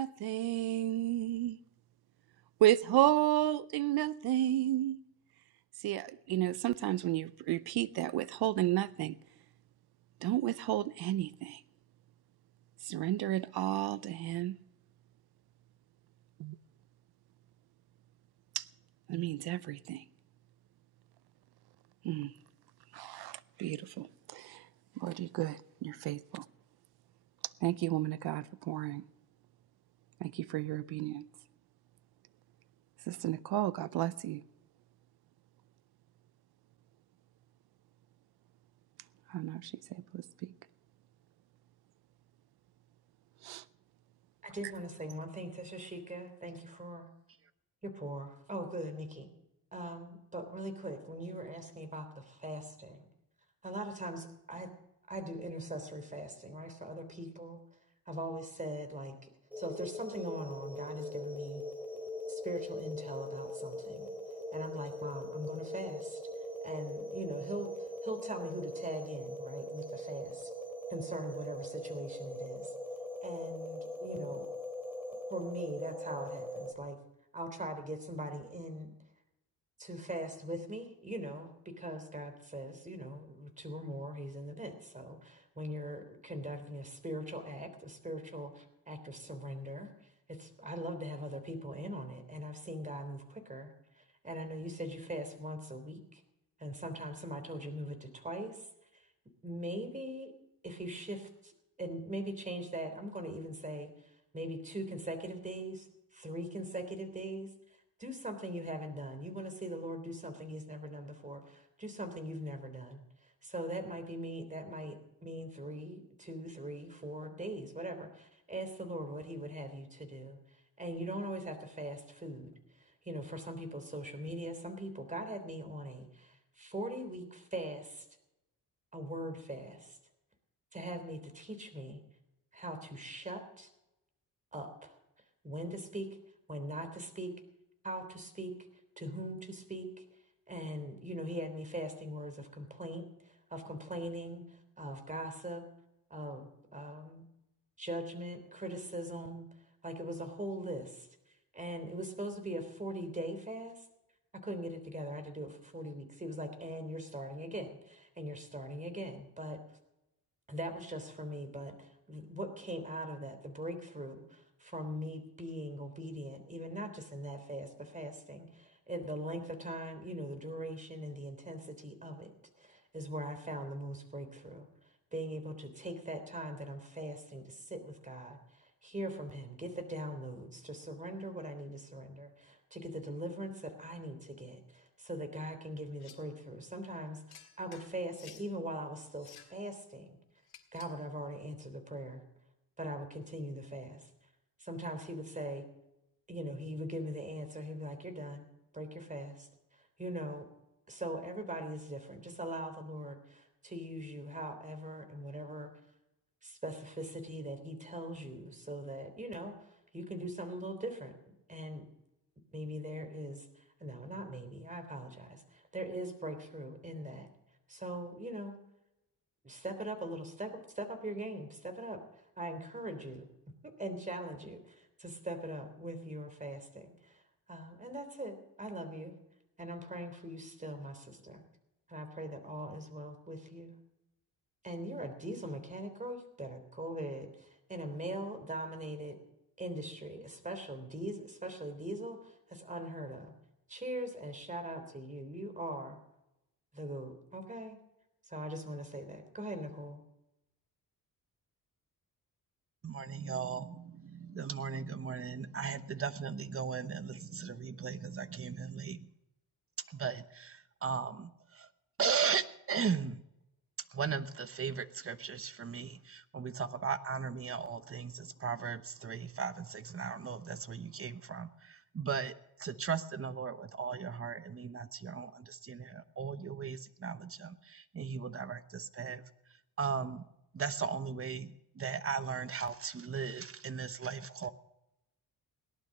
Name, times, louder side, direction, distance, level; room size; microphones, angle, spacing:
voice 1, 0.0-1.6 2.6-5.0 5.8-9.2 10.2-11.6 12.9-14.6 16.4-16.5 18.6-18.7 19.1-20.0 22.0-22.3 22.9-24.1 24.3-24.6 25.0-26.4 27.6-29.0 30.2-31.2 33.1-34.4 39.3-40.2 43.4-43.6, right 14 dB, 85° right, 0.6 m, -32 dB
voice 2, 44.4-47.1 47.8-49.3 49.7-53.1 53.6-54.7 55.1-57.6 58.1-59.1 59.6-61.6 62.3-64.1 64.5-66.2 66.6-70.5 70.9-72.7 73.2-74.5 75.3-77.0 77.3-78.9 79.8-81.5 81.8-93.7 94.0-96.2 96.6-98.7 98.9-99.1 99.4-100.3 100.6-101.5 101.8-105.9 106.1-107.5 108.0-120.4 120.8-122.5 122.8-128.1 128.9-130.0 130.7-132.0 132.5-133.7 134.5-135.0 135.4-136.1 136.5-137.3 137.8-138.5 139.0-140.0 140.5-145.6 146.1-147.2 147.8-149.5 149.8-151.1 151.5-153.9 154.4-159.6 160.5-174.7 175.1-190.2 190.7-192.2 192.8-194.1 194.6-195.6 196.3-198.5 198.7-199.5 199.7-200.5 200.9-205.7 206.4-211.8 212.5-217.3 217.7-218.6 219.4-222.0 222.4-223.3 223.6-227.2 227.5-229.1 229.6-231.4 231.9-233.7 234.6-239.2 239.6-243.3 243.7-246.0 246.7-247.8 248.2-250.0, right 1 dB, 20° right, 3.4 m, -41 dB
sound 1, 59.5-76.7, left 1 dB, 5° right, 2.8 m, -41 dB
sound 2, 186.0-186.3 187.3-188.5 189.1-189.6 190.5-191.0, left 9 dB, 85° left, 2.0 m, -55 dB
voice 3, 252.8-259.1 259.9-261.7 262.0-263.2 263.9-279.2 279.8-280.2 280.5-284.5, right 6 dB, 35° right, 1.0 m, -37 dB
18.0 x 11.5 x 6.5 m
cardioid pair, 105°, 37 cm